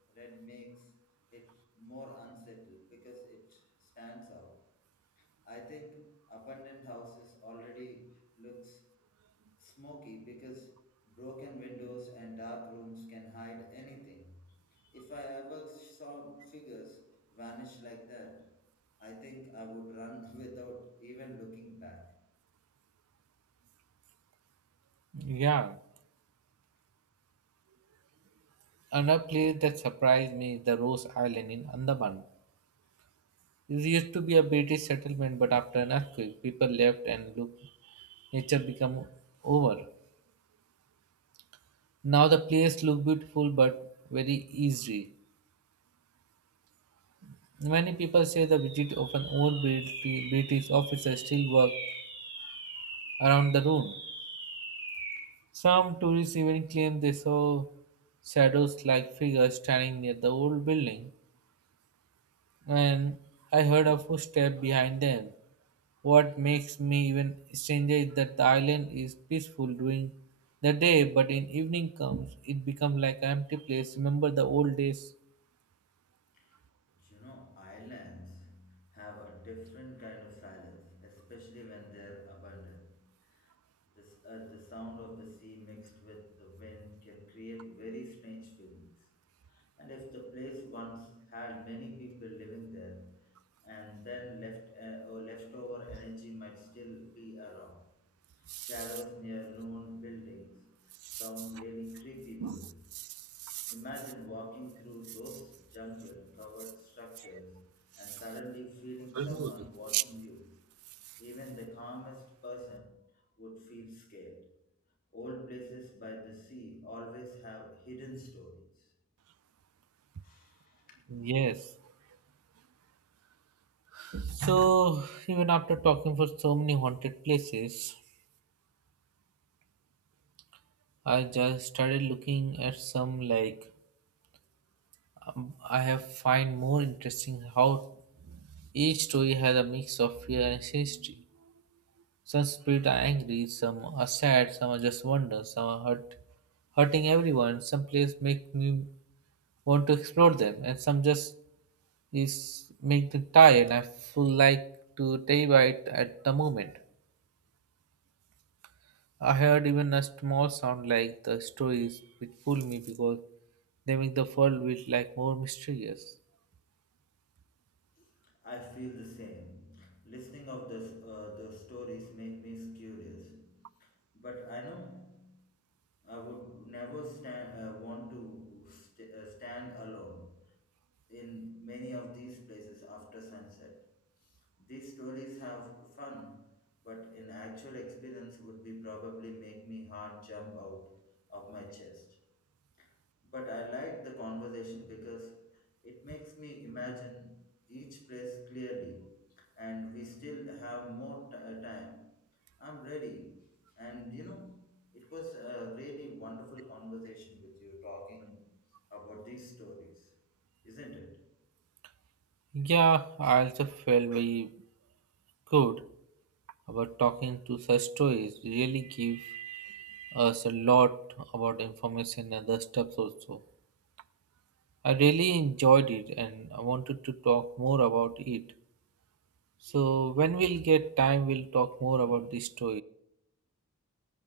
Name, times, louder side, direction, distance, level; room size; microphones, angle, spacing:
voice 1, 0.1-0.9 1.3-3.6 4.0-4.6 5.5-8.8 9.6-10.8 11.1-14.3 14.9-18.5 19.0-22.1 76.4-76.5 77.0-83.1 83.4-83.5 84.0-88.9 89.5-93.3 93.6-97.9 98.6-102.8 103.7-107.5 108.0-110.5 111.2-113.0 113.4-114.4 115.1-118.9 120.2-121.0 168.0-168.1 168.4-173.9 174.1-175.4 176.0-180.4 181.1-183.8 184.6-186.5 186.8-191.0 191.3-192.1 192.8-192.9 193.2-195.5 195.8-197.4 197.7-202.1 202.6-203.5 203.8-208.5 208.9-210.1 210.6-211.2, equal, 40° left, 3.4 m, -46 dB
voice 2, 25.1-25.8 28.9-32.2 33.7-37.5 38.0-38.1 38.3-39.1 39.4-39.8 42.0-43.8 44.1-45.1 47.2-47.3 47.6-51.8 53.2-54.0 55.6-57.7 58.3-61.1 62.7-63.2 63.5-65.3 66.0-70.1 70.6-75.0 98.5-98.7 101.1-101.2 102.4-102.6 103.5-103.7 109.2-109.5 109.9-110.0 121.1-121.6 123.9-127.9 131.1-133.6 135.4-137.9 138.7-141.1 142.3-146.0 146.8-148.9 149.7-151.3 152.1-153.9 154.1-154.6 155.0-156.7 159.2-163.2 163.9-166.0 212.5-214.5 215.5-215.8 216.7-221.0 221.3-223.4 224.8-228.4 229.7-232.8, right 7 dB, 80° right, 0.4 m, -27 dB
sound 1, 48.4-55.3, right 3 dB, 50° right, 4.9 m, -41 dB
18.5 x 9.2 x 3.7 m
head